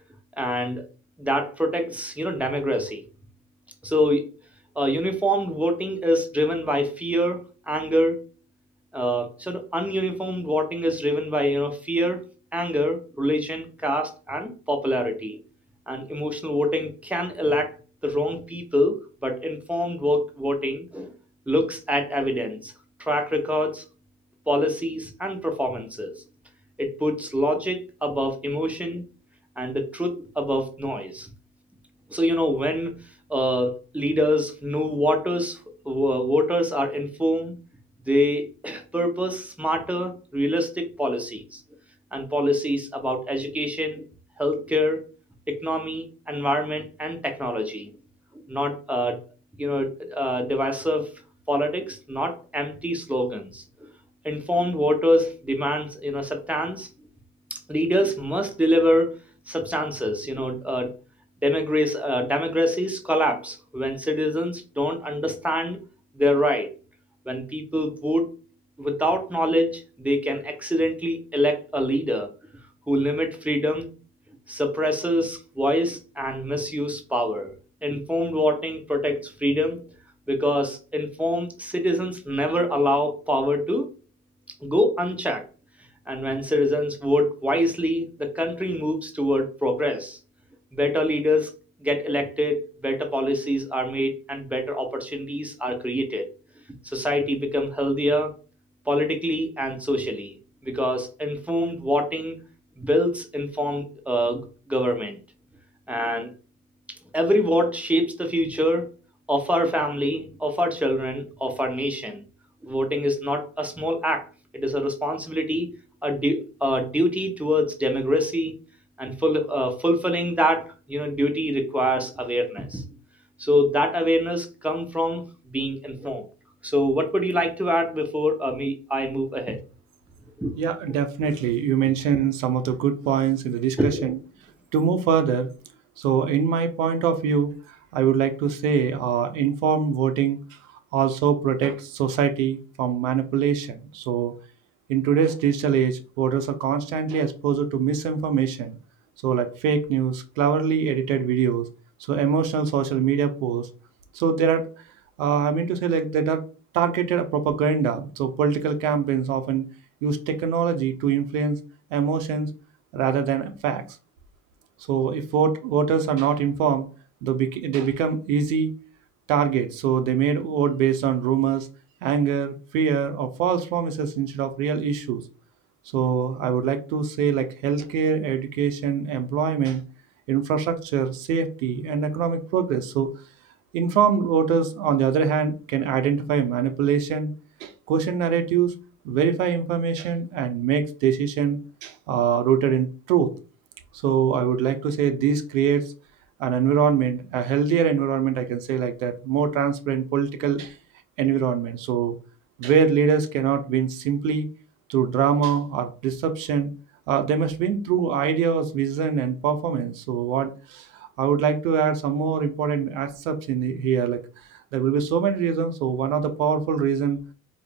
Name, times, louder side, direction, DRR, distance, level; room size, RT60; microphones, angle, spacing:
voice 1, 0.4-0.8 1.2-3.0 3.8-4.3 4.8-8.2 8.9-12.2 12.5-15.4 15.9-17.7 18.0-21.1 21.5-22.7 23.1-23.8 24.5-26.1 26.8-29.0 29.6-31.3 32.1-32.9 33.3-35.6 35.8-37.5 38.1-41.6 42.1-44.0 44.4-45.1 45.5-47.9 48.5-49.2 49.6-51.1 51.5-53.6 54.2-56.9 57.5-59.2 59.5-60.9 61.4-65.8 66.2-66.7 67.3-68.3 68.8-72.3 72.9-74.0 74.5-77.5 77.8-79.8 80.3-83.8 84.6-85.4 86.1-90.2 90.7-91.5 91.8-96.3 96.8-98.3 98.9-100.3 100.6-102.4 102.8-105.2 105.9-106.3 107.1-108.8 109.3-112.2 112.6-114.2 114.5-115.7 116.0-118.5 119.0-122.8 123.4-126.2 126.6-129.6 130.4-130.5 133.8-134.1, equal, 5° right, 3 dB, 0.8 m, -25 dB
voice 2, 130.6-134.2 134.7-135.5 136.0-137.5 137.9-140.4 140.9-144.3 144.9-148.8 149.2-151.7 152.1-153.7 154.1-154.7 155.2-156.5 156.7-159.7 160.0-161.6 161.9-162.5 162.9-163.8 164.9-166.9 167.2-168.8 169.3-171.7 172.0-175.2 175.9-179.8 180.3-183.1 183.7-187.3 187.6-188.7 189.0-193.3 194.0-195.9 196.4-200.8 201.2-202.2 202.6-204.5 204.9-206.7 207.1-214.2 214.5-217.2, right 7 dB, 65° right, 8 dB, 0.6 m, -23 dB
4.5 x 2.0 x 3.5 m, 0.36 s
figure-of-eight pair, 55°, 42 cm